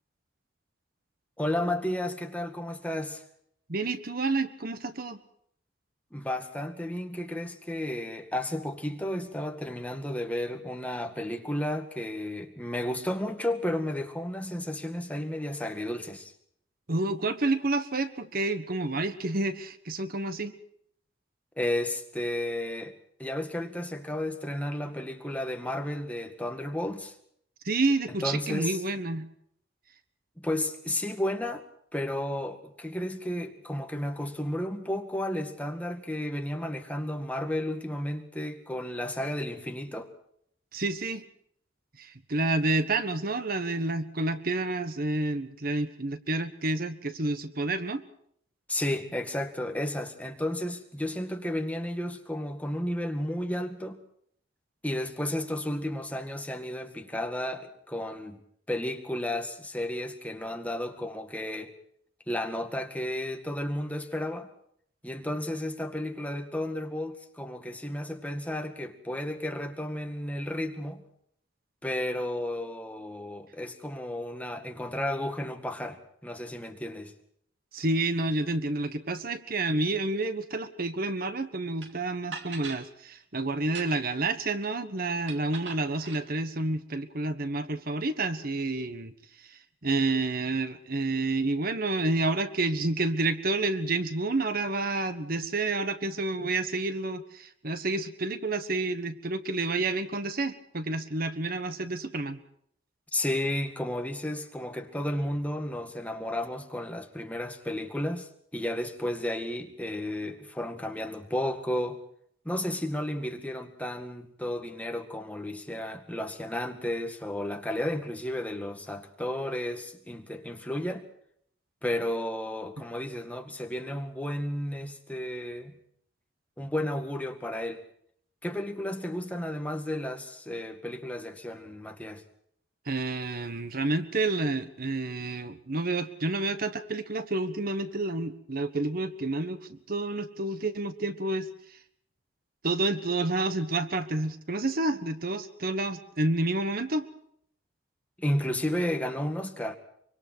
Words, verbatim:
Hola Matías, ¿qué tal? ¿Cómo estás? Bien, ¿y tú, Alan? ¿Cómo está todo? Bastante bien. ¿Qué crees que hace poquito estaba terminando de ver una película que me gustó mucho, pero me dejó unas sensaciones ahí medias agridulces? Uh, ¿cuál película fue? Porque hay como varias que, que son como así. Este, ya ves que ahorita se acaba de estrenar la película de Marvel de Thunderbolts. Sí, escuché que es muy Entonces, buena. pues sí, buena, pero ¿qué crees que como que me acostumbré un poco al estándar que venía manejando Marvel últimamente con la saga del infinito? Sí, sí. La de Thanos, ¿no? La de las con las piedras, eh, la- las piedras que esas, que es su, su poder, ¿no? Sí, exacto, esas. Entonces, yo siento que venían ellos como con un nivel muy alto y después estos últimos años se han ido en picada con películas, series que no han dado como que la nota que todo el mundo esperaba. Y entonces esta película de Thunderbolts como que sí me hace pensar que puede que retomen el ritmo, pero es como una encontrar aguja en un pajar. No sé si me entiendes. Sí, no, yo te entiendo. Lo que pasa es que a mí, a mí me gustan las películas Marvel, pero me gustaban más como las, las Guardianes de la Galaxia, ¿no? La, la uno, la dos y la tres son mis películas de Marvel favoritas. Y Eh, eh, y bueno, eh, ahora que, que el director, el James Gunn, ahora va a D C, ahora pienso que voy a seguirlo, voy a seguir sus películas y le- espero que le vaya bien con D C, porque la, la primera va a ser de Superman. Sí, como dices, como que todo el mundo nos enamoramos con las primeras películas y ya después de ahí eh, fueron cambiando un poco. No sé si no le invirtieron tanto dinero como lo hicieran, lo hacían antes o la calidad inclusive de los actores inte- influye, pero como dices, ¿no? Se viene un buen, este, un buen augurio para él. ¿Qué películas te gustan además de las eh, películas de acción, Matías? Eh, realmente la- eh, no veo, yo no veo tantas películas, pero últimamente la, la película que más me gustó en estos últimos tiempos es Todo en todos lados, en todas partes. ¿Conoces esa? De todos, todos lados, en el mismo momento. Inclusive ganó un Oscar.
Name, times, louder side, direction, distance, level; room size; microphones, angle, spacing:
voice 1, 1.4-3.2 6.1-16.3 21.6-22.9 23.2-27.1 28.1-28.8 30.4-31.6 31.9-40.1 48.7-54.0 54.8-58.4 58.7-61.7 62.3-64.5 65.0-71.0 71.8-77.1 103.1-112.0 112.5-121.1 121.8-125.7 126.6-127.8 128.4-132.2 148.2-149.8, left 1 dB, 10° left, 1.9 m, -33 dB
voice 2, 3.7-5.2 16.9-20.5 27.6-29.3 40.7-41.2 42.0-48.0 77.7-89.1 89.8-102.4 132.9-141.5 142.6-147.0, right 2 dB, 55° right, 1.4 m, -29 dB
sound 1, 81.8-81.9 82.3-82.8 83.6-84.2 85.3-86.2, right 5 dB, 70° right, 2.9 m, -41 dB
25.0 x 24.5 x 4.6 m
head